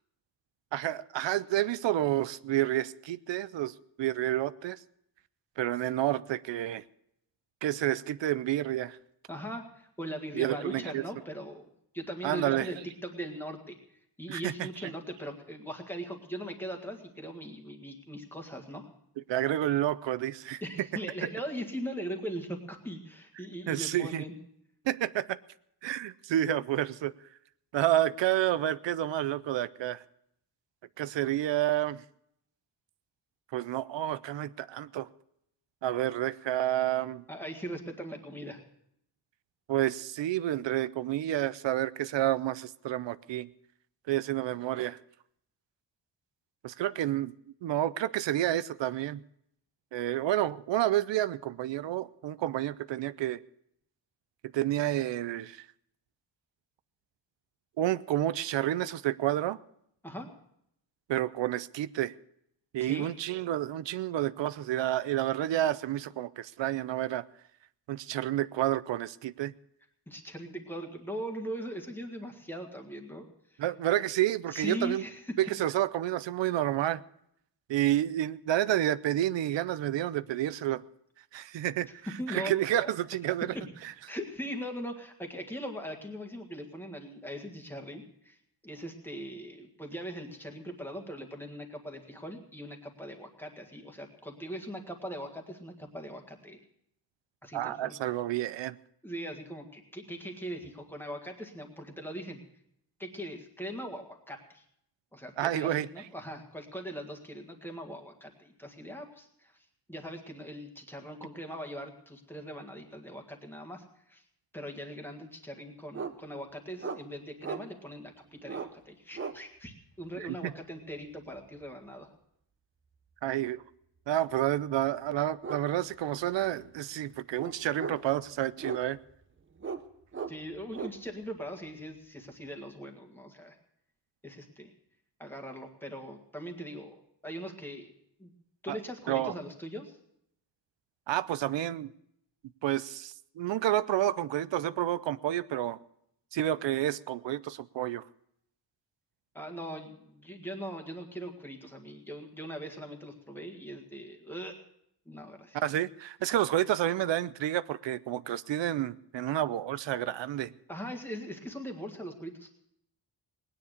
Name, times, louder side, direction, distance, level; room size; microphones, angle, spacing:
voice 1, 0.7-4.8 5.6-6.8 7.6-9.0 10.3-11.1 12.2-12.7 14.3-14.5 14.8-14.9 19.3-20.6 23.7-24.2 24.9-25.4 25.8-27.1 27.7-30.0 31.0-32.0 33.5-35.1 35.8-37.2 39.7-43.5 44.1-45.0 46.6-47.3 47.6-49.2 49.9-53.4 54.5-55.6 57.8-59.6 61.1-62.1 62.7-67.2 67.9-69.5 73.6-75.0 75.4-77.0 77.7-80.8 81.3-81.9 82.3-83.5 83.8-83.9 97.5-98.8 105.4-105.9 120.2-120.5 123.2-123.6 124.1-129.0 138.7-138.8 139.1-139.3 141.1-141.9 142.6-145.8 146.3-148.0 155.5-160.5, right 13 dB, 90° right, 0.6 m, -29 dB
voice 2, 9.3-13.8 14.2-18.9 20.6-24.4 37.3-38.6 60.0-60.3 62.8-63.1 70.1-73.3 73.5-73.6 74.5-75.3 82.2-82.9 84.1-88.4 88.6-96.6 97.4-98.0 99.0-102.4 103.0-104.6 105.1-109.5 109.9-114.2 114.5-122.1 130.3-133.6 134.2-134.7 135.2-137.0 137.2-137.9 138.2-138.3 138.6-140.0 149.3-154.6 155.1-155.6 160.7-162.5, equal, 5° left, 1.8 m, -40 dB
sound 1, 115.9-116.1 116.8-117.0 117.4-117.6 118.4-118.7 119.1-119.4 121.4-121.6 124.5-124.6 125.4-125.6 125.9-126.0 126.4-126.8 127.4-128.1 128.6-129.1 129.6-129.9 130.1-131.0, right 5 dB, 30° right, 0.7 m, -37 dB
19.0 x 9.9 x 6.5 m
wide cardioid pair, 165°, 42 cm